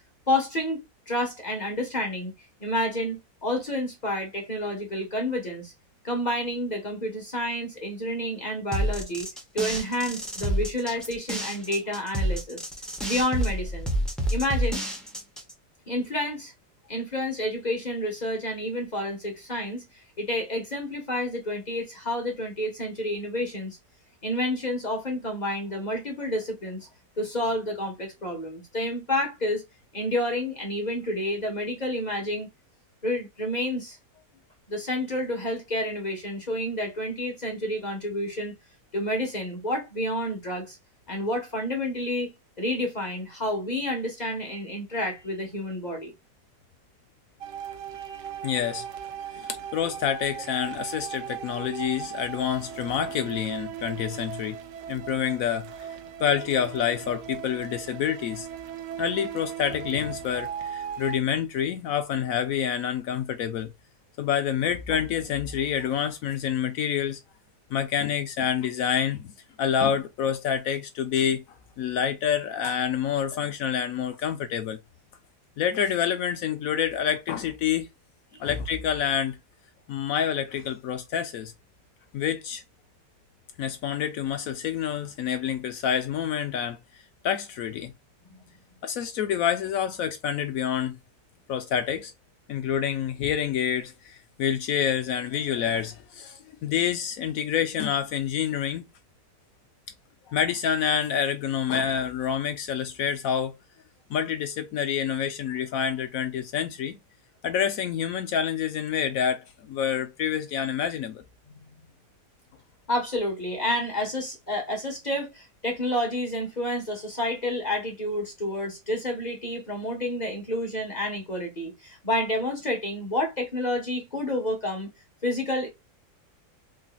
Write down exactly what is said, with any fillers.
Fostering trust and understanding, Imagine also inspired technological convergence, combining the computer science, engineering, and biology to enhance the visualization and data analysis beyond medicine. Imagine influence influenced education research and even forensic science. It e- exemplifies the twentieth how the twentieth century innovations inventions often combine the multiple disciplines to solve the complex problems. The impact is enduring, and even today the medical imaging re- remains the central to healthcare innovation, showing that twentieth century contribution to medicine, what beyond drugs, and what fundamentally redefined how we understand and interact with the human body. Yes, prosthetics and assistive technologies advanced remarkably in twentieth century, improving the quality of life for people with disabilities. Early prosthetic limbs were rudimentary, often heavy and uncomfortable. So by the mid twentieth century, advancements in materials, mechanics and design allowed prosthetics to be lighter and more functional and more comfortable. Later developments included electricity, electrical and myoelectrical prostheses, which responded to muscle signals, enabling precise movement and dexterity. Assistive devices also expanded beyond prosthetics, including hearing aids, wheelchairs, and visual aids. This integration of engineering, medicine, and ergonomics illustrates how multidisciplinary innovation redefined the twentieth century, addressing human challenges in ways that were previously unimaginable. Absolutely. And assist, uh, assistive technologies influence the societal attitudes towards disability, promoting the inclusion and equality by demonstrating what technology could overcome physical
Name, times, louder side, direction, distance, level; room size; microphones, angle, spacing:
voice 1, 0.3-0.8 1.1-2.3 2.6-5.7 6.0-9.3 9.5-12.7 13.0-13.9 14.3-14.8 15.9-16.5 16.9-23.8 24.2-26.9 27.2-29.6 29.9-32.5 33.0-34.0 34.7-38.5 38.9-40.8 41.1-42.3 42.6-46.1 48.0-48.2 112.9-124.9 125.2-125.7, left 1 dB, 35° left, 0.8 m, -29 dB
sound 1, 8.7-15.5, equal, ahead, 0.4 m, -29 dB
sound 2, 47.4-61.2, right 9 dB, 85° right, 1.2 m, -38 dB
voice 2, 48.4-48.8 49.3-54.6 54.9-55.9 56.2-58.5 59.0-63.7 64.2-67.2 67.7-69.3 69.6-71.4 71.8-74.8 75.6-77.9 78.4-79.4 79.9-81.5 82.1-82.6 83.6-87.9 88.8-90.9 91.5-92.1 92.5-98.8 100.3-103.5 104.1-106.9 107.4-111.2, left 8 dB, 70° left, 0.8 m, -27 dB
3.8 x 2.7 x 2.3 m
omnidirectional pair, 1.8 m